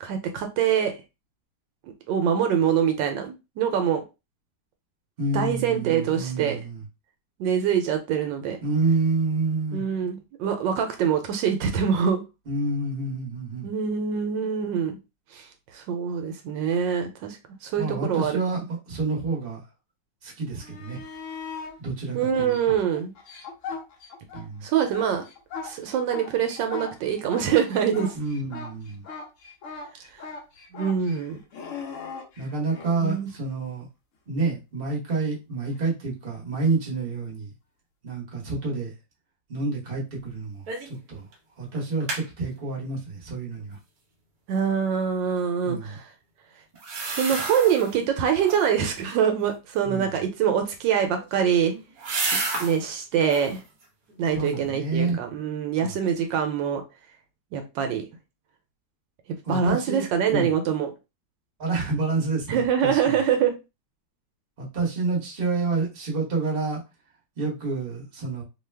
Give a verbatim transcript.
かえって家庭を守るものみたいなのがもうう大前提としてん。根付いちゃってるのうで、ー。うんん、わ、若くても年いってても、うーん。ん、そうですね。確かそういうまあところはあ私るかも。はその方が好きですけどね。どちらかというと。うん、うん。そうですね。まあ、そそんなにプレッシャーもなくていいかもしれないでうす。ん。うん。なかなうかん。そのね、毎回毎回っていうか毎日のようになんか外で飲んで帰ってくるのもちょっと私はちょっと抵抗ありますね、そういうのには。うーん。うん。その本人もきっと大変じゃないですか。ま、そうのなんん。かいつもお付き合いばっかりね、してないといけまあないっていうか、ね。うん、う休むん。時間もやっぱり、えバランスですか私、ね、う何ん。事も。バラバランスですね。確かに。私の父親は仕事柄よくその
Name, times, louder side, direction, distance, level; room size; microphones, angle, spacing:
voice 1, 0.0-0.9 2.1-4.0 5.3-6.6 7.4-8.6 9.7-12.2 13.6-15.0 15.3-15.5 15.7-18.4 22.1-23.1 24.6-25.2 25.6-28.1 30.7-31.4 33.0-33.3 44.5-46.1 47.0-51.7 52.3-53.6 54.2-56.8 57.5-58.0 59.5-60.9 62.5-63.6, right 8 dB, 80° right, 1.3 m, -24 dB
voice 2, 5.2-6.8 8.6-9.8 12.5-13.7 17.8-19.6 20.2-21.0 21.8-22.6 24.3-24.6 28.1-29.0 32.4-33.9 34.3-37.5 38.0-38.9 39.5-41.2 41.6-43.8 45.6-46.0 47.4-47.5 49.8-50.1 54.3-55.2 55.8-55.9 59.4-60.0 60.3-60.5 61.6-63.2 64.6-66.8 67.4-68.4, right 3 dB, 35° right, 1.1 m, -28 dB
sound 1, 20.5-21.8 22.4-24.4 24.8-33.0 35.7-35.8, left 5 dB, 60° left, 0.8 m, -38 dB
sound 2, 40.7-41.0 41.3-41.4 41.8-42.3 46.8-48.0 48.3-48.9 50.8-52.8 53.2-53.6 54.1-54.7 55.1-55.2, right 3 dB, 60° right, 1.1 m, -31 dB
3.1 x 2.2 x 3.3 m
omnidirectional pair, 2.0 m